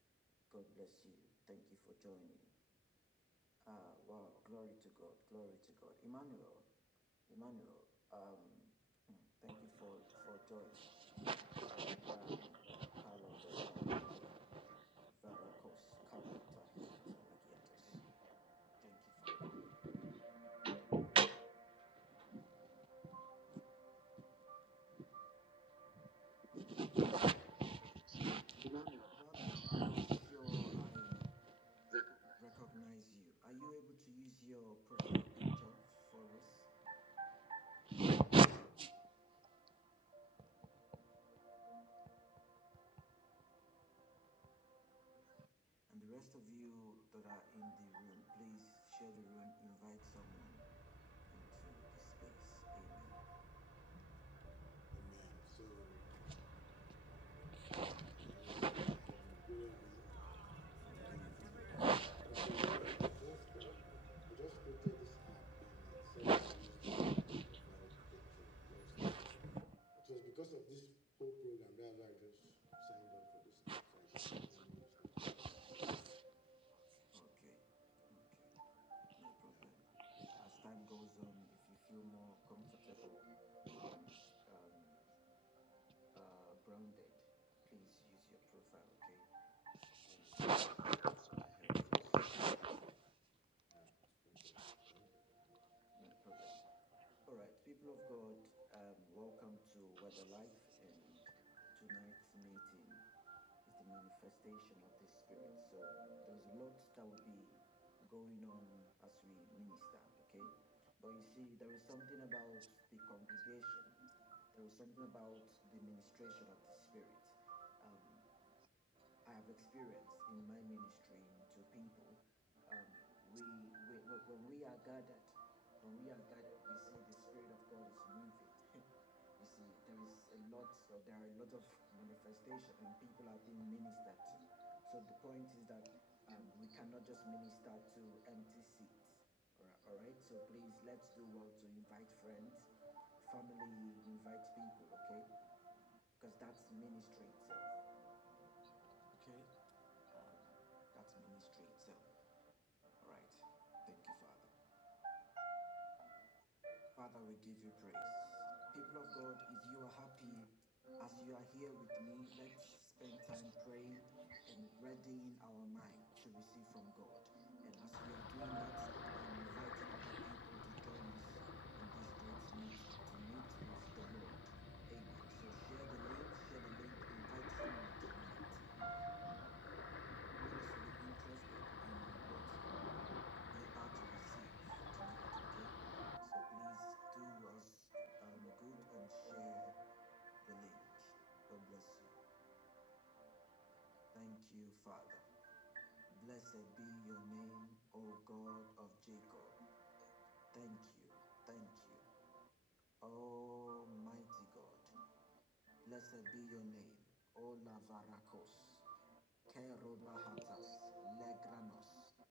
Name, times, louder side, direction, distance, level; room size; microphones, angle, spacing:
voice 1, 0.5-2.5 3.6-6.6 7.3-8.7 9.1-10.9 12.1-12.6 13.0-14.3 15.1-18.0 18.8-19.4 28.2-28.4 29.1-31.3 32.4-35.8 36.0-36.7 45.9-50.6 51.3-53.2 60.8-61.7 77.1-77.6 78.1-78.5 79.2-79.8 80.4-83.3 83.8-84.2 84.5-85.2 86.1-87.3 87.6-89.3 90.2-90.5 91.4-91.7 95.9-96.6 97.3-101.3 101.7-103.1 103.7-105.9 106.2-107.6 108.0-110.5 110.8-112.6 112.9-113.9 114.5-117.5 117.8-118.2 119.2-122.2 122.7-125.4 125.8-128.9 129.2-135.9 136.3-139.2 139.6-145.3 146.2-147.6 149.2-149.5 150.1-150.6 150.9-152.0 153.0-153.5 153.9-154.5 157.0-158.5 158.7-160.5 161.0-168.9 169.1-171.4 171.8-174.5 174.9-178.8 180.3-182.6 183.4-185.8 186.2-187.9 188.2-189.7 190.4-191.1 191.5-192.2 194.1-195.3 196.1-199.6 200.5-202.0 203.0-205.0 205.8-208.8 209.5-212.1, equal, 5° right, 1.8 m, -61 dB
voice 2, 11.2-12.4 12.7-12.8 13.5-14.1 15.3-15.4 16.2-16.4 16.8-16.9 19.2-20.1 20.4-21.5 23.1-23.3 24.5-24.6 25.1-25.3 26.5-29.0 29.3-30.2 30.5-31.2 31.9-32.0 33.6-33.7 35.0-35.6 36.9-38.5 38.8-38.9 41.6-41.8 47.6-47.8 48.9-49.1 52.7-52.8 57.7-58.0 58.5-59.0 61.7-63.1 63.6-63.7 66.2-66.5 66.8-67.4 69.0-69.2 72.8-73.0 73.7-73.8 74.1-74.4 75.2-76.0 78.9-79.1 80.3-80.4 83.8-83.9 89.3-89.4 90.4-91.1 92.1-92.8 96.4-96.6 98.0-98.1 101.9-102.0 102.6-102.7 105.8-106.1 112.3-112.4 113.3-113.8 116.3-116.4 117.5-117.6 120.2-120.3 122.7-122.8 123.4-123.5 124.1-124.2 126.7-126.8 134.0-134.4 134.6-135.0 137.3-137.4 140.4-140.5 143.3-143.4 144.3-144.7 145.0-145.2 147.5-147.8 153.7-153.9 155.0-155.9 156.6-156.7 157.9-158.9 160.9-161.0 161.9-162.0 163.3-163.4 168.5-169.1 177.6-177.7 178.8-179.4 185.0-185.2 186.0-187.1 187.9-188.1 189.0-189.7 195.8-195.9 198.5-198.6 204.3-204.4 206.3-206.4 210.2-210.8 211.0-211.5, right 3 dB, 30° right, 0.5 m, -42 dB
sound 1, 50.0-69.6, right 1 dB, 75° right, 2.8 m, -57 dB
voice 3, 54.9-56.1 58.2-60.1 60.9-61.5 62.3-67.3 67.7-69.0 70.0-70.9 71.2-75.4 75.7-75.8 79.5-79.7 90.0-90.4 93.7-94.0 94.2-95.1, equal, 30° left, 2.8 m, -58 dB
Ocean, 167.9-186.2, left 4 dB, 65° left, 0.7 m, -52 dB
19.5 x 19.5 x 3.7 m
head